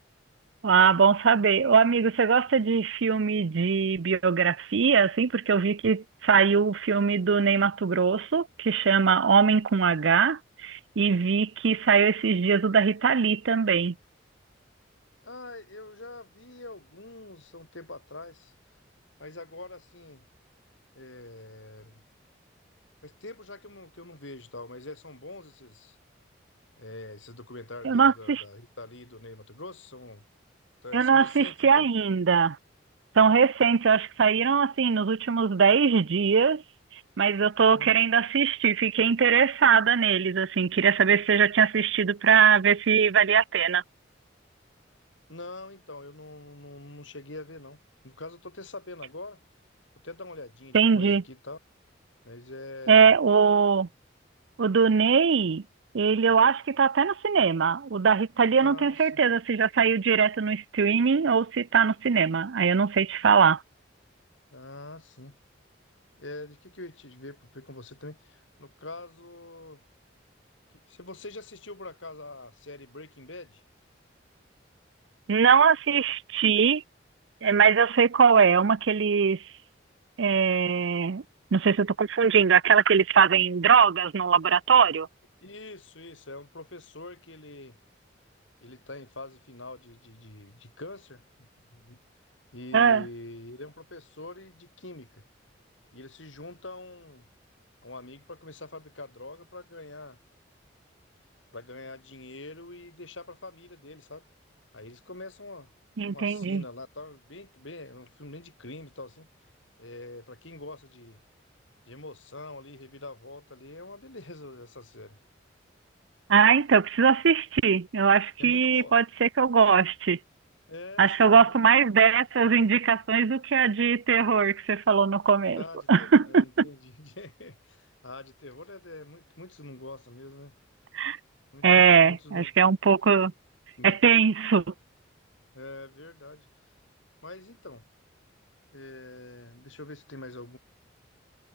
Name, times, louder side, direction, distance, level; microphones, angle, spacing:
voice 1, 0.6-13.9 27.8-28.4 30.9-32.6 33.2-36.6 37.2-43.8 50.7-51.2 52.9-53.9 54.6-55.6 55.9-63.6 75.3-76.8 77.4-79.4 80.2-81.2 81.5-85.1 92.7-93.1 106.0-106.6 116.3-120.2 121.0-125.6 125.9-126.7 130.9-131.2 131.6-133.3 133.8-134.6, right 6 dB, 75° right, 0.5 m, -21 dB
voice 2, 15.2-18.5 19.2-20.3 20.9-22.0 23.0-26.0 26.8-30.2 30.8-31.9 37.7-37.9 45.3-49.4 50.0-51.6 52.2-53.1 58.6-59.2 64.5-65.4 66.2-69.8 70.9-73.6 85.4-87.8 88.6-92.0 92.5-95.2 95.9-97.3 97.8-100.2 101.5-104.2 104.7-105.7 106.1-109.3 109.8-111.2 111.9-115.2 118.4-118.9 120.7-121.6 125.6-130.5 131.5-132.5 133.8-134.0 135.5-136.5 137.2-137.8 138.7-140.6, left 2 dB, 90° left, 6.5 m, -44 dB
head